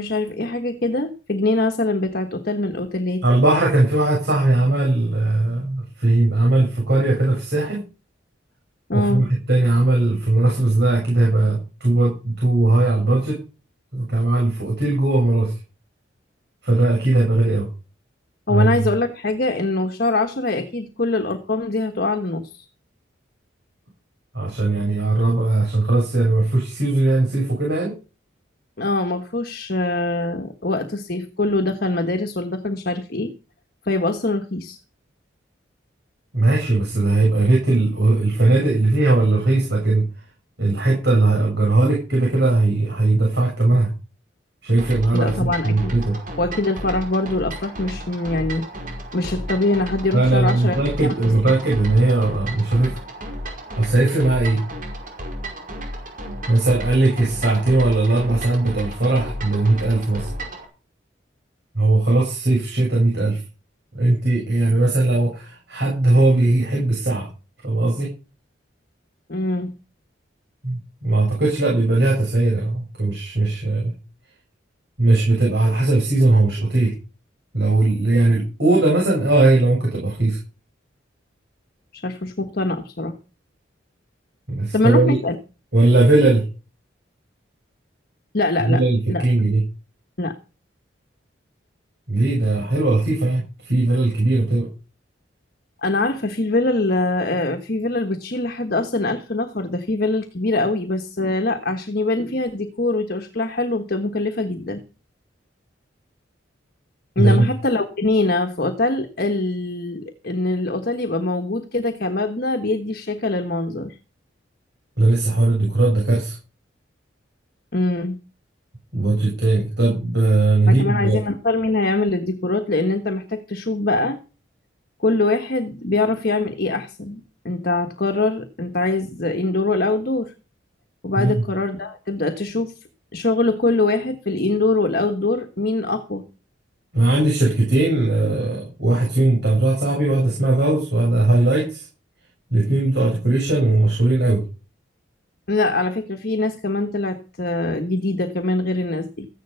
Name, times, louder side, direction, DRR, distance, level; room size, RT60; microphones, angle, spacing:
voice 1, 0.0-3.2 8.9-9.3 18.5-22.7 28.8-33.3 33.8-34.8 45.1-46.0 46.4-48.6 49.1-50.8 51.0-51.6 69.3-69.7 81.9-83.1 84.7-85.4 88.3-88.8 89.1-89.2 90.2-90.3 95.8-104.8 107.2-113.9 117.7-118.2 120.7-124.2 125.0-130.3 131.0-132.7 133.1-136.2 145.5-149.3, left 2 dB, 50° left, 5 dB, 1.3 m, -23 dB
voice 2, 3.2-7.8 8.9-13.4 13.9-15.5 16.6-17.7 18.5-18.7 24.3-27.9 36.3-40.0 40.6-43.9 44.6-46.1 50.1-53.0 53.8-54.6 56.5-60.3 61.8-63.4 63.9-67.3 67.6-68.1 70.6-73.9 75.0-76.9 77.5-80.4 84.5-85.2 85.7-86.4 88.7-89.6 92.1-94.7 107.2-107.5 115.0-116.3 118.9-121.2 131.2-131.3 136.9-141.8 142.5-144.4, right 2 dB, 65° right, -2 dB, 7.5 m, -18 dB
sound 1, 44.8-60.6, right 1 dB, 45° right, 5.3 m, -33 dB
14.5 x 10.5 x 5.7 m, 0.34 s
head